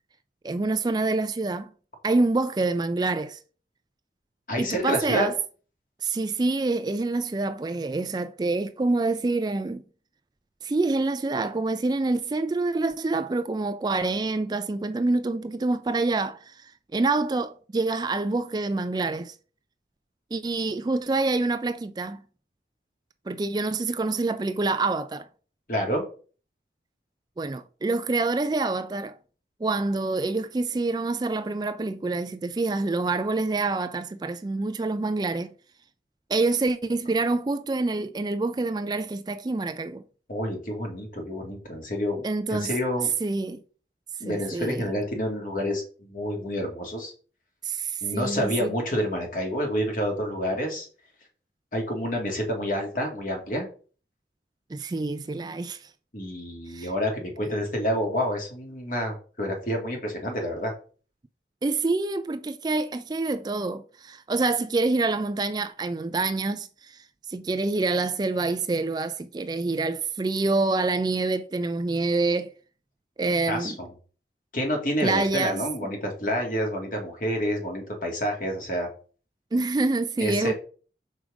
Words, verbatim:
Es una zona de la ciudad. Hay un bosque de manglares. Ahí Y tú cerca de la ciudad. paseas, sí, sí, es, es en la ciudad, pues, esa, te- es como decir, em, sí, es en la ciudad, como decir en el centro de la ciudad, pero como cuarenta cincuenta minutos, un poquito más para allá. En auto llegas al bosque de manglares y justo ahí hay una plaquita, porque yo no sé si conoces la película Avatar. Claro. Bueno, los creadores de Avatar, cuando ellos quisieron hacer la primera película, y si te fijas, los árboles de Avatar se parecen mucho a los manglares. Ellos se inspiraron justo en el, en el bosque de manglares que está aquí en Maracaibo. Oye, qué bonito, qué bonito. En serio, en Entonces, serio, sí, sí, Venezuela en general sí, tiene unos lugares muy, muy hermosos. No sí, sabía sí. mucho del Maracaibo, voy a escuchar de otros lugares. Hay como una meseta muy alta, muy amplia. Sí, sí la hay. Y ahora que me cuentas de este lago, wow, es una geografía muy impresionante, la verdad. Eh, Sí, porque es que hay, es que hay de todo. O sea, si quieres ir a la montaña, hay montañas. Si quieres ir a la selva, hay selva. Si quieres ir al frío, a la nieve, tenemos nieve. Em, Caso. ¿Qué no tiene Venezuela, no? Playas. Bonitas playas, bonitas mujeres, bonitos paisajes, o sea, Sí, es, ese.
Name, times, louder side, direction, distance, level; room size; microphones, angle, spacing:
voice 1, 0.4-1.7 2.0-3.4 4.6-5.3 6.0-9.8 10.6-19.4 20.3-22.2 23.3-25.3 27.4-29.2 29.6-35.5 36.3-40.0 42.2-42.7 43.2-43.6 44.3-44.9 47.6-48.7 54.7-55.9 56.7-56.9 61.6-72.5 73.2-73.8 75.0-75.6 79.5-80.5, right 3 dB, 20° right, 0.3 m, -26 dB
voice 2, 4.5-5.3 25.7-26.0 40.3-42.2 42.5-43.1 44.2-47.1 48.0-50.9 51.7-53.7 56.1-60.7 73.4-73.9 74.5-78.9 80.2-80.5, equal, 45° left, 2.3 m, -28 dB
6.4 x 4.9 x 5.0 m
head